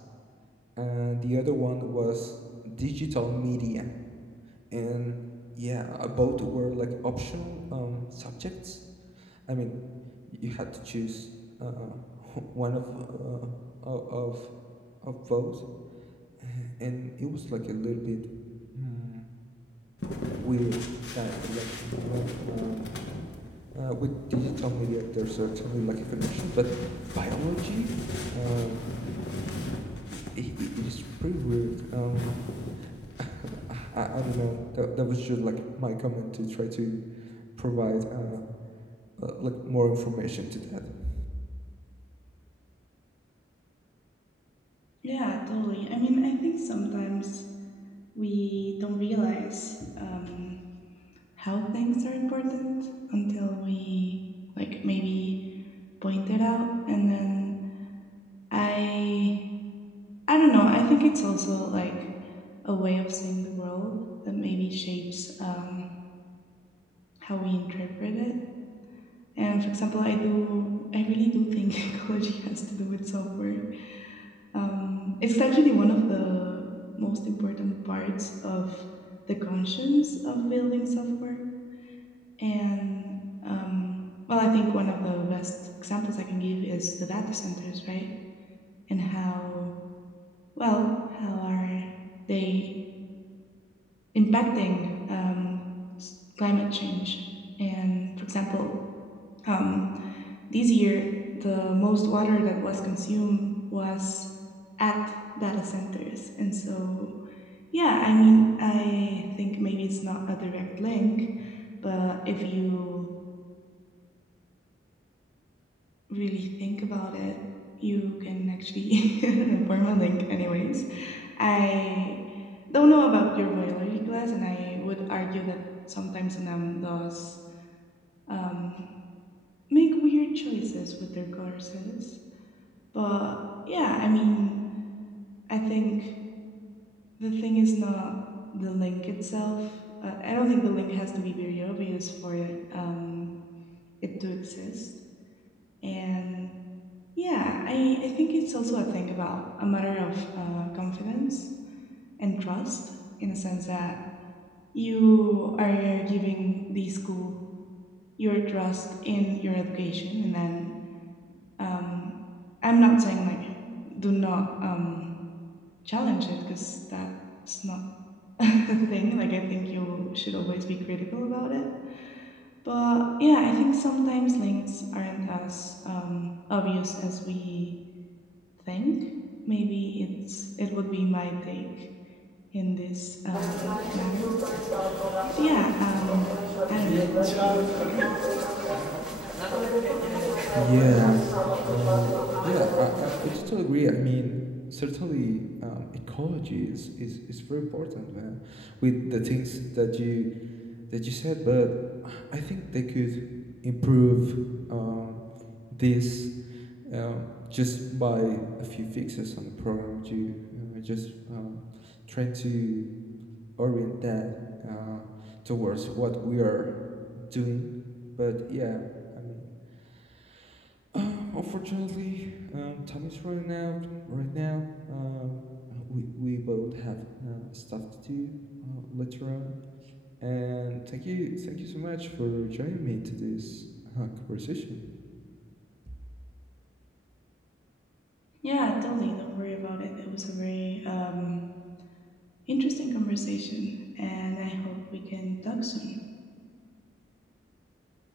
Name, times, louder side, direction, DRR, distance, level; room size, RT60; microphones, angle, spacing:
voice 1, 0.8-2.3 2.6-3.9 4.7-5.2 5.6-8.8 9.2-9.8 10.4-11.3 11.6-13.5 13.8-14.5 15.0-15.6 16.4-18.2 18.7-19.2 20.4-20.8 21.1-22.9 23.7-27.9 28.3-28.8 30.1-32.3 32.8-32.9 33.2-37.0 37.3-38.4 39.2-41.1 190.5-191.2 191.7-194.3 194.7-200.3 200.9-201.7 202.0-203.2 203.6-204.4 204.7-205.2 205.8-212.9 213.6-214.3 214.6-216.7 217.3-217.7 218.2-218.8 219.2-219.5 220.2-220.7 220.9-223.8 224.1-225.4 225.7-227.8 228.1-228.3 228.6-229.5 230.2-234.8, right 1 dB, 35° right, 6 dB, 1.0 m, -30 dB
sound 1, 20.0-34.5, left 1 dB, 65° left, 1.5 m, -37 dB
voice 2, 45.0-47.4 48.1-50.5 51.4-54.2 54.6-55.3 56.0-57.5 58.5-59.4 60.3-62.1 62.6-64.0 64.2-65.9 67.2-68.4 69.4-74.3 74.5-76.6 77.0-78.8 79.3-81.5 82.4-83.1 83.4-84.0 84.3-85.5 85.8-88.1 88.9-89.7 90.6-91.9 92.3-92.7 94.1-95.6 96.0-97.2 97.6-98.7 99.4-101.1 101.3-104.3 104.8-107.1 107.7-113.1 116.1-117.4 117.8-122.4 122.7-125.6 125.9-127.4 128.3-128.8 129.7-132.0 132.9-133.4 133.7-134.6 135.5-136.1 137.2-138.1 138.5-143.3 144.0-144.9 145.8-146.5 147.2-151.5 152.2-152.8 153.2-154.0 154.7-157.4 158.2-160.7 161.6-162.1 162.6-163.5 163.9-165.1 165.8-167.1 167.5-167.8 168.4-172.4 172.6-177.7 178.7-179.1 179.5-181.9 182.5-184.3 185.4-186.4 186.7-187.6 238.4-241.4 242.5-246.0, right 1 dB, 35° left, 4 dB, 1.2 m, -27 dB
sound 2, 183.3-193.4, right 1 dB, 5° right, 1.4 m, -29 dB
21.0 x 10.0 x 5.8 m, 2.1 s
head